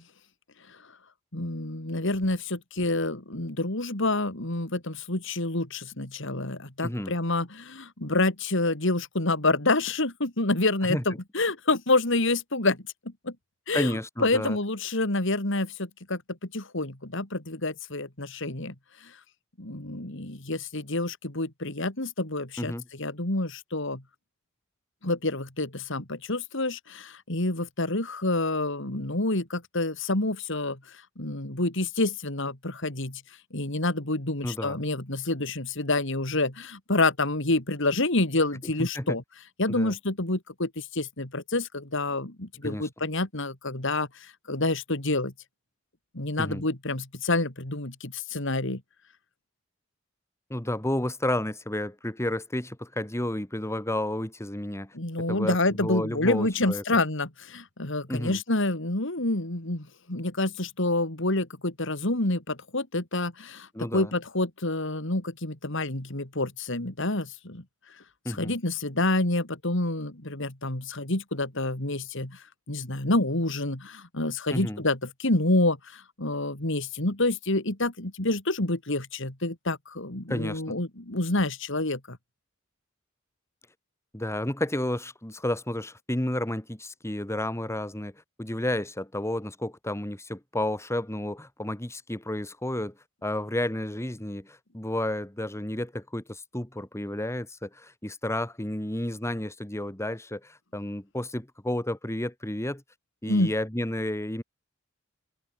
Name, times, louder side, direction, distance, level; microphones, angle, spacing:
voice 1, 1.3-13.4 13.7-18.7 19.6-22.7 23.0-24.0 25.0-30.8 31.2-33.2 33.5-39.2 39.6-44.1 44.5-45.3 46.1-48.8 54.9-67.6 68.3-72.4 72.7-82.2 103.2-103.5, left 2 dB, 65° left, 3.6 m, -28 dB
voice 2, 6.8-7.1 10.9-11.0 13.7-14.6 22.6-22.9 34.4-34.8 38.6-39.2 39.7-39.9 42.6-42.9 46.4-46.6 50.5-54.9 55.3-56.8 58.1-58.4 63.7-64.1 68.2-68.5 74.5-74.8 80.3-80.8 84.1-88.1 88.4-93.0 93.2-102.8 103.2-104.4, left 1 dB, 15° left, 2.1 m, -31 dB
head